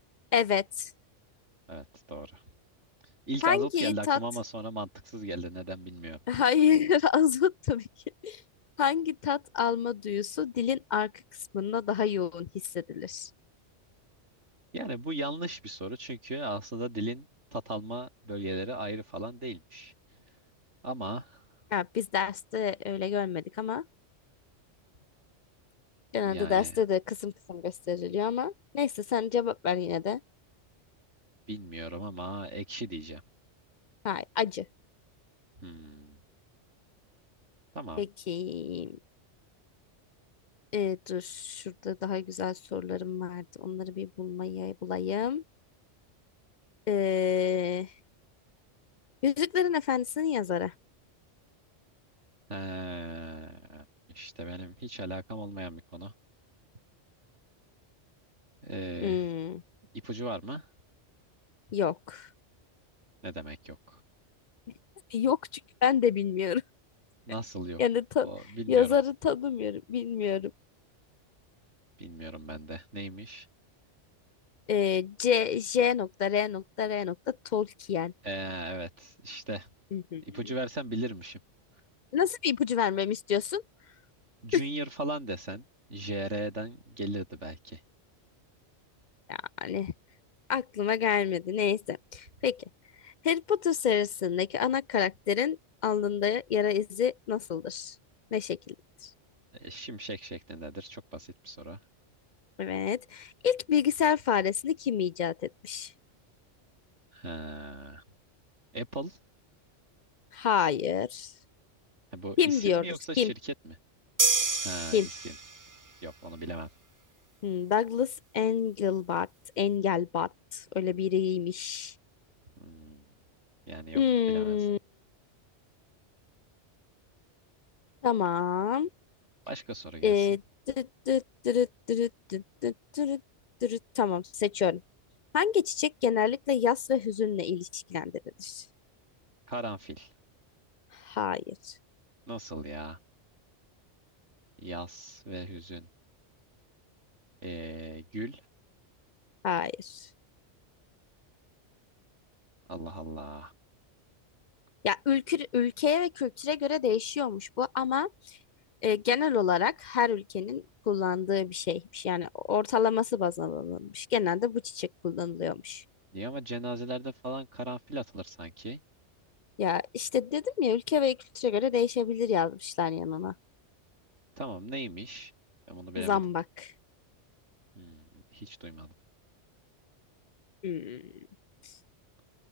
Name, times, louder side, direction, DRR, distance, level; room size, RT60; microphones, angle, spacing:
voice 1, 0.3-0.9 3.4-4.2 6.3-7.9 8.2-8.4 8.8-11.1 11.5-12.5 12.7-13.3 21.7-23.8 26.1-30.2 34.0-34.7 38.0-39.0 40.7-45.4 46.9-47.9 49.2-50.7 59.0-59.6 61.7-62.3 65.1-65.4 65.8-66.6 67.8-68.3 68.7-70.5 74.7-78.1 79.9-80.2 82.1-83.6 84.5-84.6 89.3-89.9 90.5-92.6 93.2-98.0 98.3-98.7 99.0-99.1 102.6-105.9 110.3-111.3 112.4-112.9 113.2-113.3 114.9-115.1 117.4-119.3 119.6-121.9 123.9-124.8 128.0-128.9 130.0-130.4 130.7-133.2 133.6-134.8 135.3-138.1 138.4-138.6 140.9-141.7 149.4-150.1 154.8-158.1 158.8-165.8 169.6-173.3 176.0-176.7 180.6-181.1, left 8 dB, 55° left, 0.5 m, -28 dB
voice 2, 1.7-2.4 3.3-6.2 14.7-19.9 20.8-21.4 26.2-26.7 31.5-33.2 35.6-36.2 37.7-38.1 52.5-53.9 54.1-56.1 58.6-59.3 60.0-60.7 63.2-64.0 67.3-67.8 68.2-68.9 72.0-73.5 78.2-79.7 80.2-81.4 84.4-87.8 99.5-101.8 107.1-108.0 108.7-109.2 112.1-113.7 114.6-115.4 116.0-116.7 122.6-123.0 123.7-124.0 124.3-124.6 129.5-130.3 139.5-140.1 142.3-143.0 144.6-145.9 147.4-148.4 152.7-153.5 166.1-168.8 174.4-175.3 175.7-176.2 177.7-178.9, right 1 dB, 75° right, 8.2 m, -37 dB
sound 1, 114.2-115.8, right 4 dB, 25° right, 0.4 m, -28 dB
open air
omnidirectional pair, 1.2 m